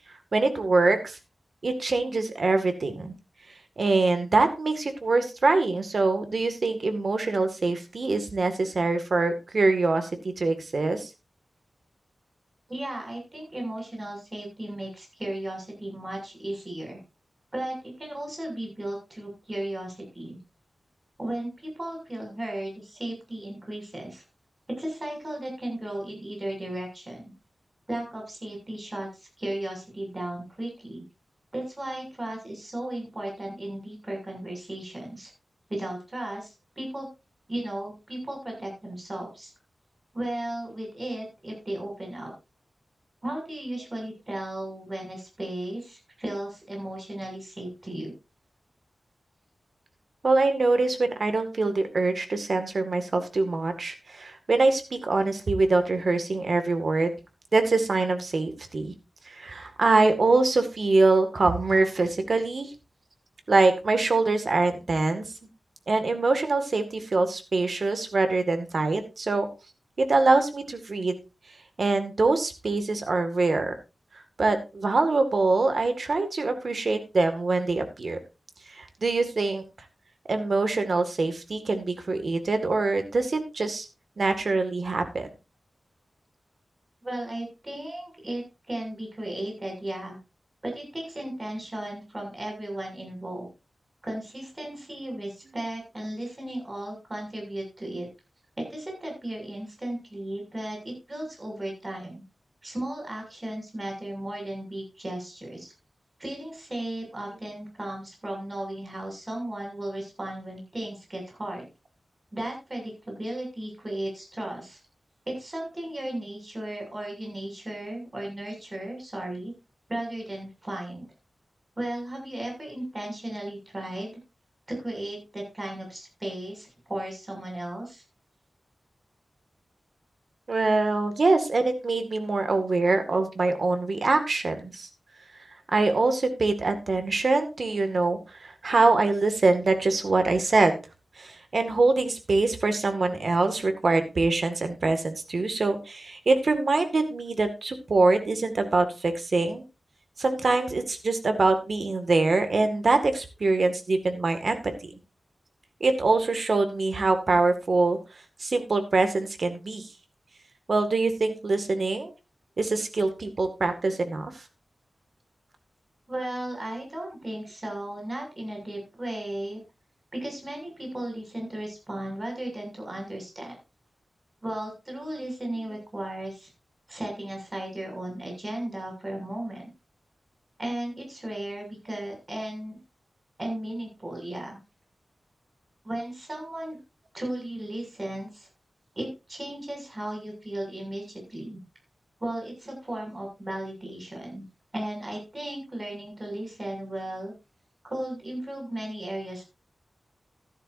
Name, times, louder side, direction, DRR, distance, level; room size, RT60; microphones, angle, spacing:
voice 1, 0.3-1.2 1.6-3.1 3.8-11.1 50.2-57.1 57.5-58.9 59.3-62.7 63.5-65.2 65.9-69.5 70.0-71.2 71.8-73.7 74.4-78.2 78.7-79.6 80.3-83.9 84.2-85.3 130.5-134.9 135.7-140.8 141.2-149.6 150.2-154.7 155.8-158.0 158.4-159.9 160.7-162.1 162.6-164.3, right 3 dB, 65° right, 8 dB, 2.1 m, -24 dB
voice 2, 12.7-17.0 17.5-20.4 21.2-24.2 24.7-27.3 27.9-31.0 31.5-35.3 35.7-37.1 37.5-39.5 40.1-42.3 43.2-48.1 87.0-90.2 90.6-93.5 94.0-98.1 98.6-102.2 102.6-105.7 106.2-111.7 112.3-114.8 115.3-119.5 119.9-121.1 121.8-124.2 124.7-128.0 166.1-169.6 170.1-173.6 174.4-176.5 176.9-179.7 180.6-182.8 183.4-184.6 185.8-186.8 187.1-188.5 189.0-191.6 192.2-194.4 194.7-197.3 197.8-199.4, right 1 dB, 30° right, 2 dB, 6.8 m, -35 dB
14.0 x 12.0 x 2.7 m, 0.27 s
wide cardioid pair, 80°, 0 cm